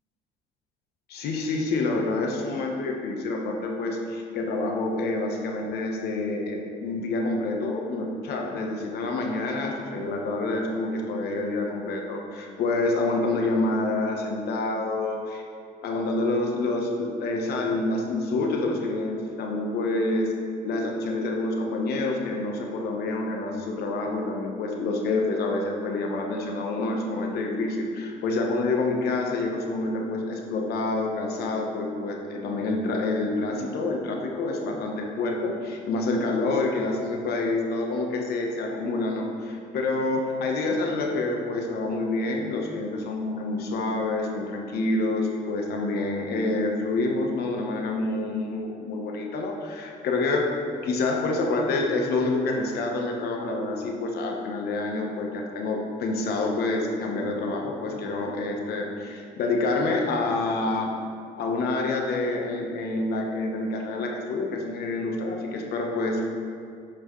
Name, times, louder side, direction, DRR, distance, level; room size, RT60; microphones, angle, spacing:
voice 1, 1.1-15.4 15.8-20.3 20.6-50.5 50.8-60.9 61.4-66.2, left 2 dB, 70° left, 1 dB, 1.2 m, -27 dB
11.5 x 4.5 x 3.2 m, 2.3 s
cardioid pair, 110°, 17 cm